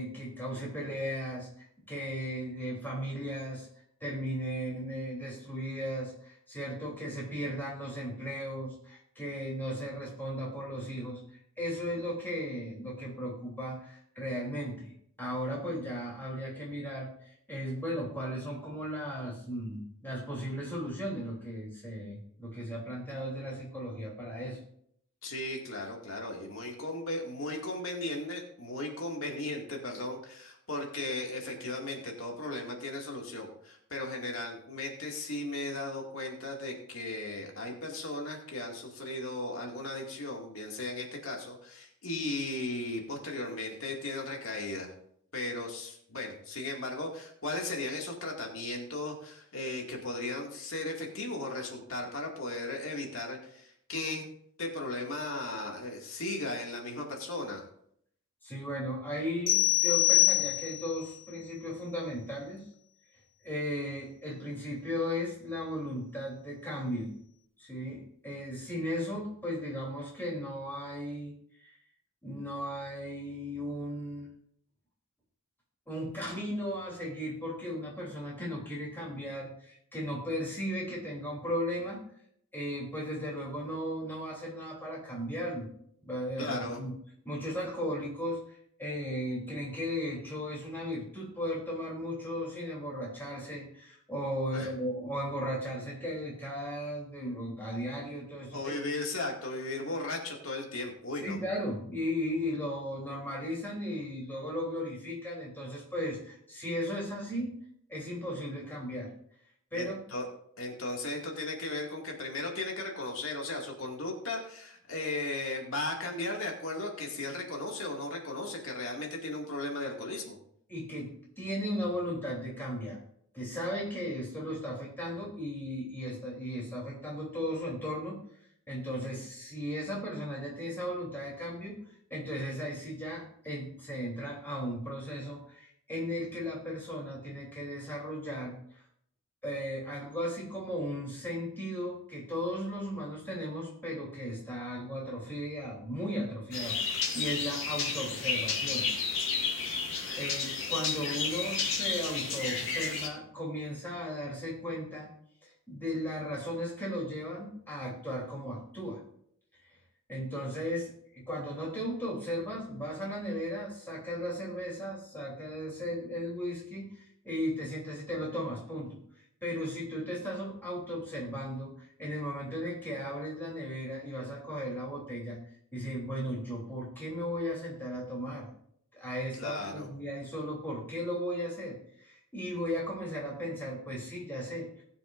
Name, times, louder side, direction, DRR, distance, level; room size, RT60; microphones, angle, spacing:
voice 1, 0.0-3.7 4.0-11.2 11.6-14.9 15.2-24.6 58.4-62.7 63.4-67.2 67.6-71.3 71.6-71.7 72.2-74.3 75.9-82.1 82.5-85.7 86.0-86.9 87.2-88.4 88.8-98.7 101.2-107.5 107.9-109.1 109.7-110.0 120.7-121.1 121.4-123.0 123.3-128.2 128.7-131.8 132.1-138.8 139.4-148.9 149.5-149.6 150.2-155.1 155.4-159.0 160.1-166.9 167.2-169.0 169.4-175.4 175.7-178.5 178.9-184.7, equal, 10° left, -4 dB, 3.2 m, -36 dB
voice 2, 25.2-44.9 45.3-54.2 54.6-57.6 86.4-86.8 94.5-94.7 98.5-101.4 109.7-110.2 110.6-120.4 179.3-179.9, left 2 dB, 85° left, 0 dB, 2.2 m, -36 dB
sound 1, 59.5-61.0, left 20 dB, 40° left, 2.3 m, -24 dB
sound 2, 146.5-153.1, left 5 dB, 70° left, 2.2 m, -32 dB
19.5 x 6.9 x 2.6 m, 0.67 s
head